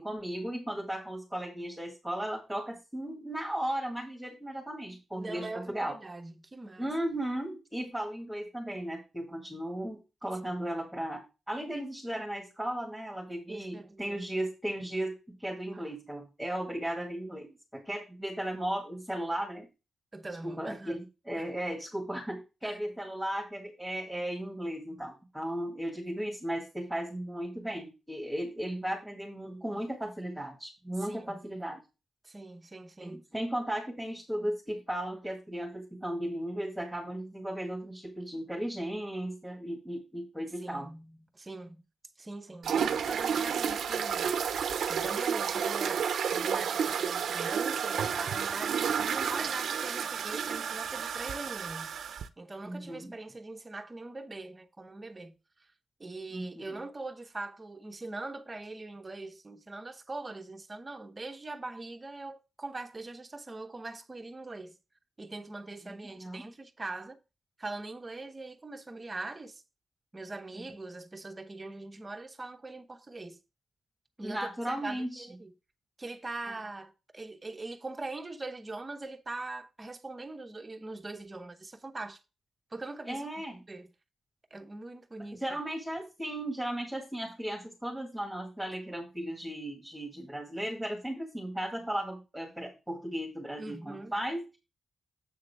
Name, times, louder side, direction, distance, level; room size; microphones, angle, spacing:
voice 1, 0.0-6.0 6.8-19.7 20.4-31.8 33.0-40.9 52.6-53.1 56.3-56.7 65.8-66.4 70.5-70.6 74.2-75.3 83.1-83.6 85.3-94.6, right 1 dB, ahead, 2.0 m, -36 dB
voice 2, 5.2-6.9 10.5-10.6 13.5-14.2 15.7-15.9 20.1-21.0 21.3-21.5 22.6-22.8 31.1-31.4 32.2-33.3 40.6-41.8 42.2-44.3 44.9-51.9 52.4-55.4 56.0-64.8 65.2-67.2 67.6-69.6 70.1-73.4 74.2-75.5 76.0-82.2 82.7-83.2 83.7-83.9 84.5-85.6 93.6-94.1, right 2 dB, 20° right, 0.9 m, -42 dB
sound 1, 42.6-52.3, right 7 dB, 70° right, 0.7 m, -31 dB
7.8 x 6.6 x 3.5 m
wide cardioid pair, 165°, 0 cm